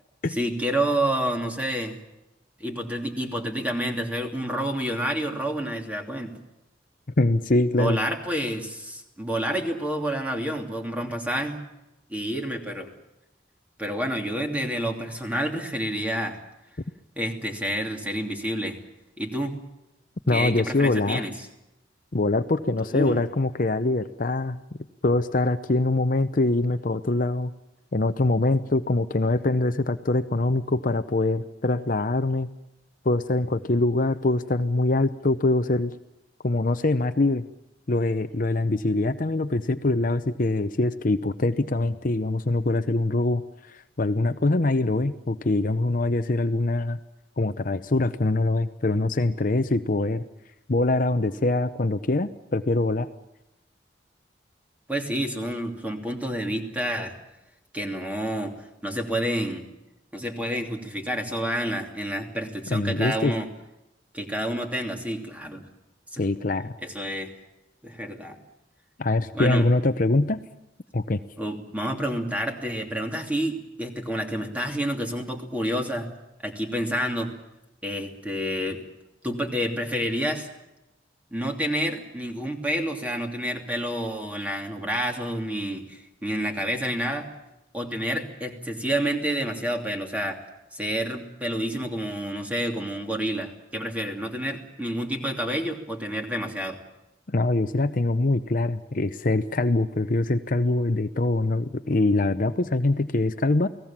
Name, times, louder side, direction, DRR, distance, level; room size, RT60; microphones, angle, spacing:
voice 1, 0.3-2.0 2.6-6.3 7.8-11.6 12.1-12.9 13.8-16.4 17.2-18.8 19.2-19.6 20.3-21.3 22.9-23.2 54.9-57.1 57.7-58.5 58.8-59.6 60.1-63.5 64.1-65.7 66.1-66.2 66.8-67.3 67.8-68.4 69.3-69.7 71.4-76.1 76.4-77.3 77.8-78.8 79.2-80.5 81.3-87.3 87.7-90.4 90.7-96.8, equal, 10° right, 3 dB, 2.9 m, -29 dB
voice 2, 7.2-8.0 20.3-21.3 22.1-24.6 25.0-27.5 27.9-32.5 33.0-35.9 36.4-37.4 37.9-43.4 43.7-47.0 47.4-50.2 50.7-53.1 62.7-63.3 66.2-66.7 69.0-70.4 70.9-71.2 97.3-103.7, left 2 dB, 45° left, 10 dB, 0.8 m, -23 dB
29.5 x 18.5 x 7.4 m, 0.93 s
head